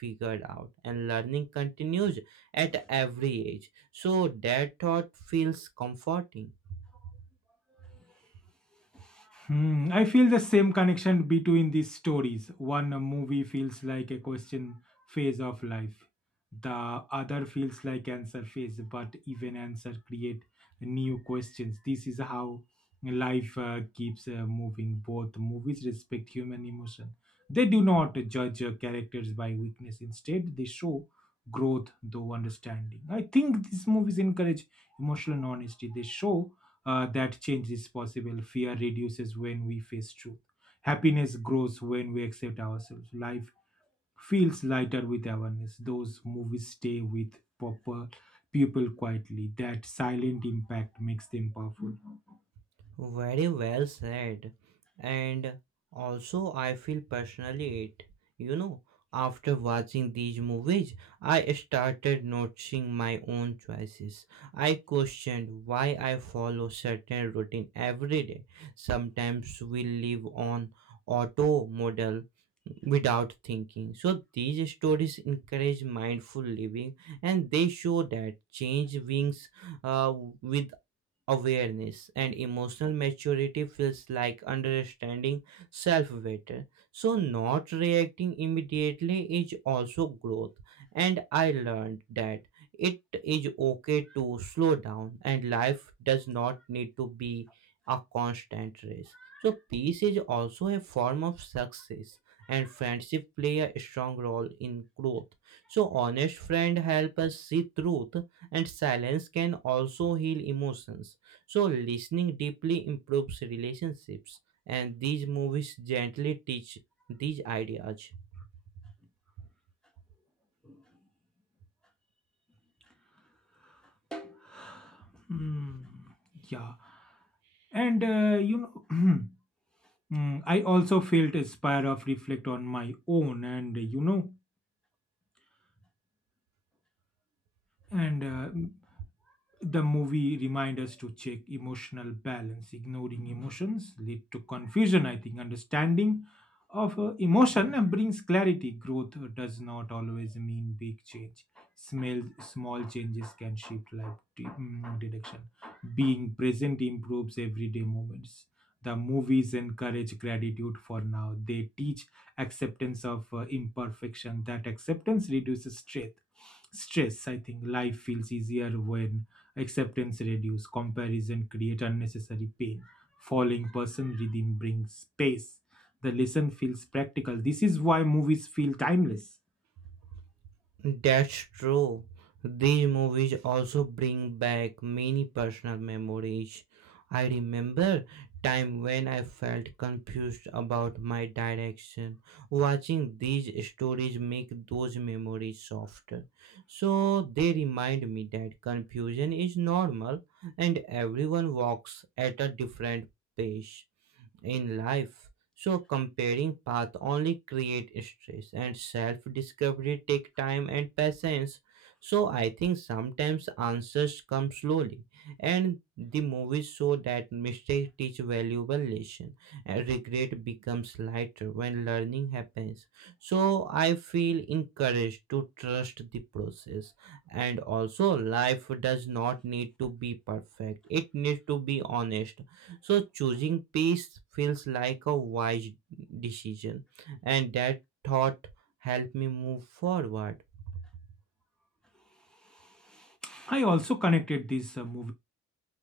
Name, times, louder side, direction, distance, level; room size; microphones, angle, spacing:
voice 1, 0.0-3.6 3.9-6.5 53.0-54.5 55.0-55.6 55.9-57.9 58.4-58.8 59.1-70.7 71.1-72.2 72.8-80.7 81.3-86.6 86.9-90.5 90.8-92.4 92.8-97.4 97.9-99.0 99.4-102.0 102.5-105.2 105.5-108.2 108.5-114.4 114.7-116.8 117.1-118.1 180.8-182.0 182.4-203.1 203.4-203.8 204.4-205.1 205.6-226.1 226.3-234.1 234.3-235.8 236.1-237.8 238.0-238.3 238.8-240.4, right 8 dB, 65° right, 0.5 m, -30 dB
voice 2, 9.2-14.7 15.1-15.9 16.6-20.4 20.8-22.6 23.0-27.1 27.5-31.0 31.5-34.6 35.0-36.5 36.9-40.4 40.8-43.4 44.2-47.3 47.6-48.1 48.5-52.2 99.1-99.4 120.7-120.8 124.1-125.0 125.3-126.1 126.5-127.0 127.7-129.3 130.1-134.4 137.9-138.7 139.6-146.2 146.7-151.3 151.8-158.3 158.8-166.1 166.4-169.2 169.6-172.9 173.2-175.4 176.0-179.2 242.9-245.1, left 1 dB, 5° left, 0.6 m, -30 dB
3.1 x 2.0 x 2.2 m
cardioid pair, 90°, 30 cm